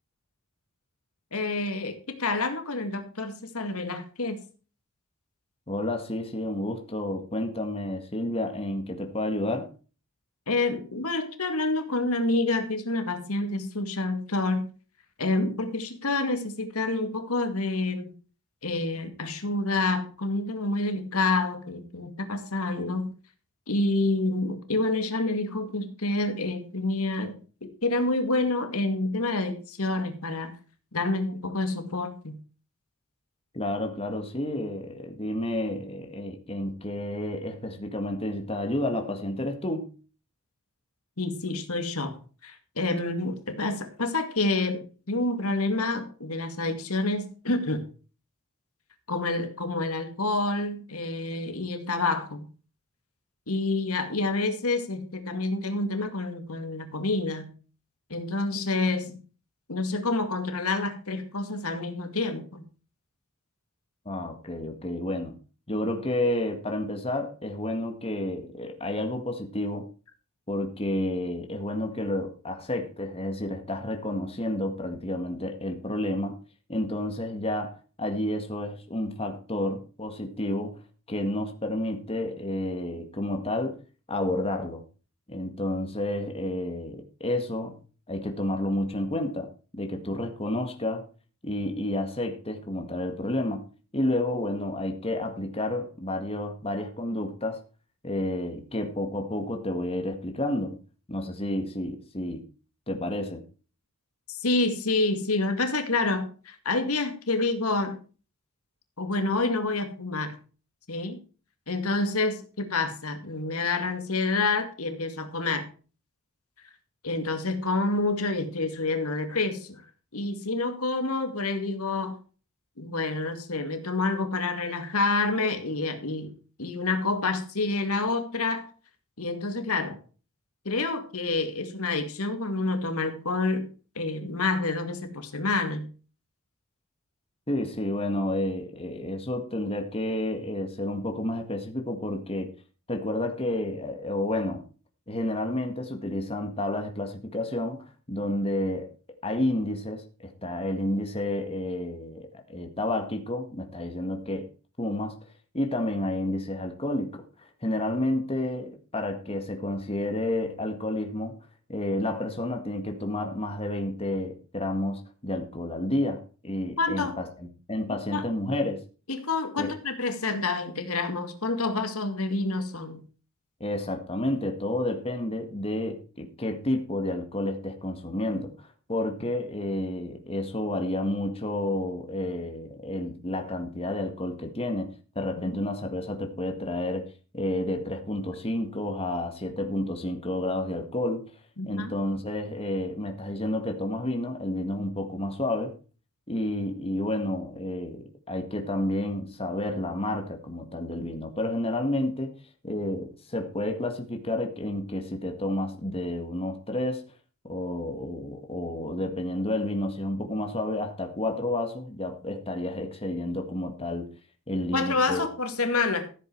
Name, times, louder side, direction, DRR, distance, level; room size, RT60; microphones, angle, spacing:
voice 1, 1.3-4.4 10.5-14.7 15.2-18.1 18.6-23.1 23.7-30.5 30.9-32.4 41.2-47.8 49.1-52.5 53.5-57.6 58.1-59.2 59.7-62.6 104.3-108.0 109.0-110.4 110.9-111.2 111.7-115.7 117.0-119.8 120.1-122.2 122.8-126.3 126.6-128.7 129.2-130.0 130.6-133.7 134.0-135.9 166.8-167.2 168.1-168.2 169.1-173.0 185.4-185.6 191.6-192.0 214.7-216.1, left 3 dB, 80° left, 8 dB, 2.2 m, -28 dB
voice 2, 5.7-9.7 33.5-39.9 64.1-65.4 65.7-69.9 70.5-76.4 76.7-80.8 81.1-83.8 84.1-84.8 85.3-87.8 88.1-89.5 89.7-91.1 91.4-93.6 93.9-97.6 98.0-100.7 101.1-102.4 102.9-103.4 137.5-142.5 142.9-144.6 145.1-148.9 149.2-154.5 154.8-155.2 155.5-161.4 161.7-168.8 169.6-169.7 173.6-184.9 185.2-187.1 187.3-191.3 191.6-195.8 196.3-202.3 202.6-207.0 207.4-214.1 214.5-215.2, left 1 dB, 25° left, 4 dB, 1.8 m, -30 dB
14.5 x 8.0 x 4.6 m, 0.36 s
head